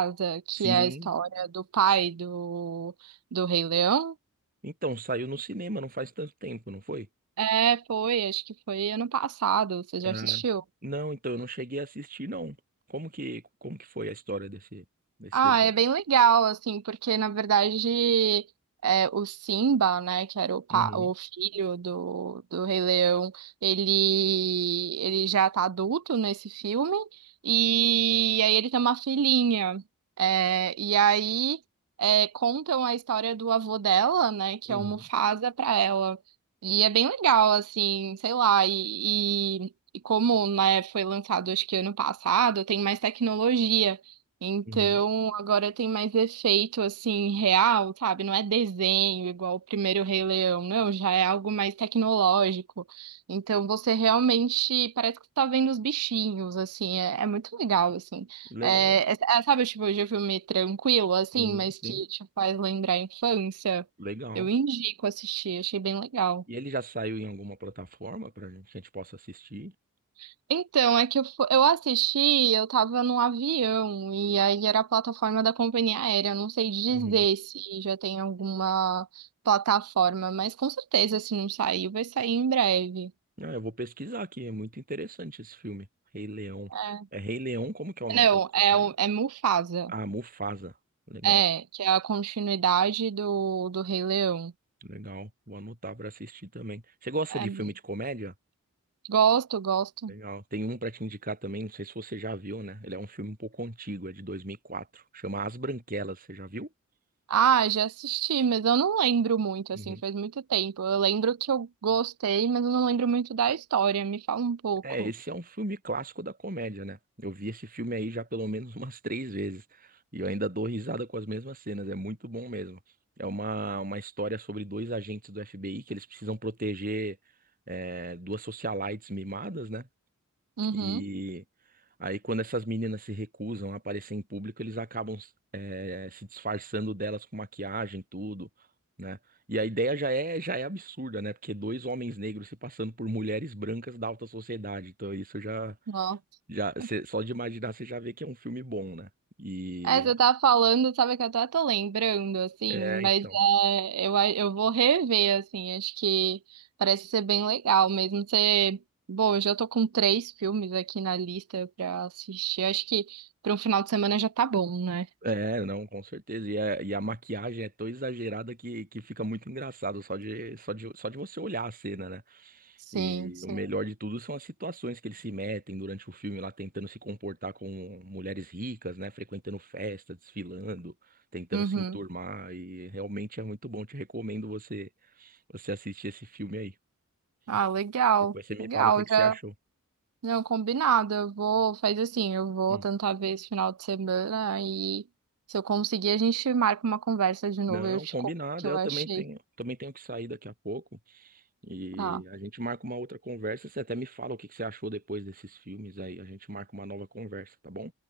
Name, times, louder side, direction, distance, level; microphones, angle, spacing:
voice 1, 0.0-2.9 3.3-4.1 7.4-10.6 15.3-18.5 18.8-27.1 27.4-29.8 30.2-31.6 32.0-36.2 36.6-39.7 40.0-44.0 44.4-63.8 64.4-66.4 70.2-83.1 86.7-87.1 88.1-89.9 91.2-94.5 97.3-97.5 99.1-100.1 107.3-115.1 130.6-131.0 145.9-146.2 149.8-156.4 156.8-158.8 159.1-165.1 172.9-173.6 181.5-182.0 187.5-189.3 190.2-195.0 195.5-198.0 198.6-199.2 202.0-202.2, right 8 dB, 85° right, 0.5 m, -25 dB
voice 2, 0.6-1.1 4.6-7.1 10.0-10.4 10.8-12.6 12.9-14.8 15.2-15.7 20.7-21.1 34.7-35.1 44.7-44.9 58.5-59.0 61.3-62.0 64.0-64.5 66.5-69.7 76.9-77.2 83.4-85.9 86.1-86.7 87.1-88.2 89.9-90.7 91.1-91.4 94.8-98.3 100.1-106.7 109.7-110.0 114.8-122.8 123.2-127.2 127.7-129.9 130.7-131.4 132.0-138.5 139.0-139.2 139.5-146.1 146.5-149.1 149.4-150.1 152.7-153.4 165.2-180.9 181.3-184.9 185.2-186.7 188.3-188.9 189.2-189.5 192.7-192.9 197.7-207.9, right 2 dB, 40° right, 4.8 m, -35 dB
head